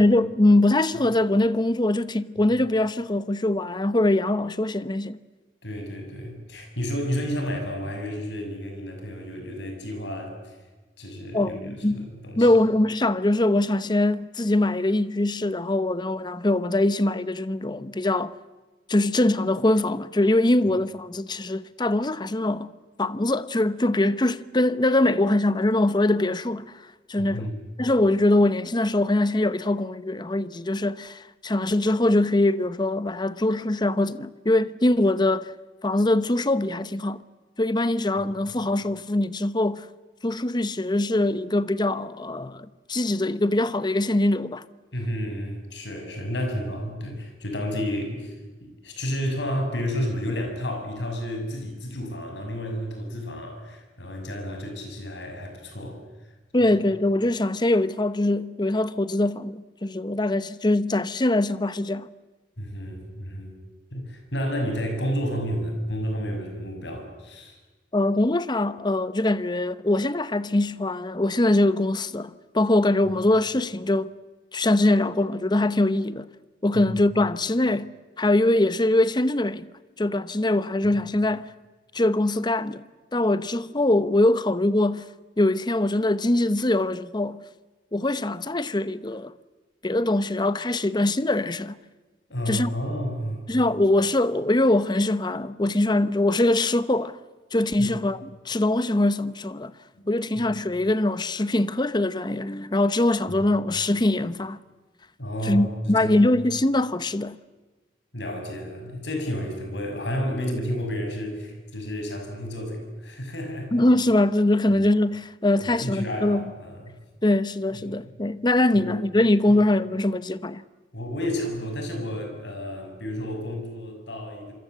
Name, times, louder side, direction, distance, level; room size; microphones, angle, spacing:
voice 1, 0.0-5.2 11.3-12.1 12.4-18.3 18.9-22.7 23.0-26.6 27.1-27.5 27.8-35.5 35.8-37.2 37.6-39.9 40.2-44.6 56.5-62.1 67.9-74.1 74.5-76.3 76.6-79.7 80.0-81.5 81.9-82.8 83.1-85.1 85.4-87.4 87.9-89.3 89.8-91.8 92.5-92.7 93.5-97.2 97.5-99.7 100.1-104.6 105.4-107.4 113.7-116.4 117.2-120.6, left 1 dB, 25° left, 0.8 m, -23 dB
voice 2, 5.6-10.6 11.0-12.5 27.2-27.7 38.4-38.6 44.9-48.3 48.6-56.0 56.6-56.7 62.6-63.6 63.9-67.6 76.7-76.9 92.3-93.5 97.8-97.9 99.9-100.1 100.3-100.5 103.3-103.6 105.2-106.2 108.1-113.7 114.7-114.8 115.6-117.0 117.7-118.1 118.7-118.9 119.5-119.6 120.9-124.5, equal, 85° left, 6.5 m, -31 dB
26.5 x 25.0 x 8.0 m
head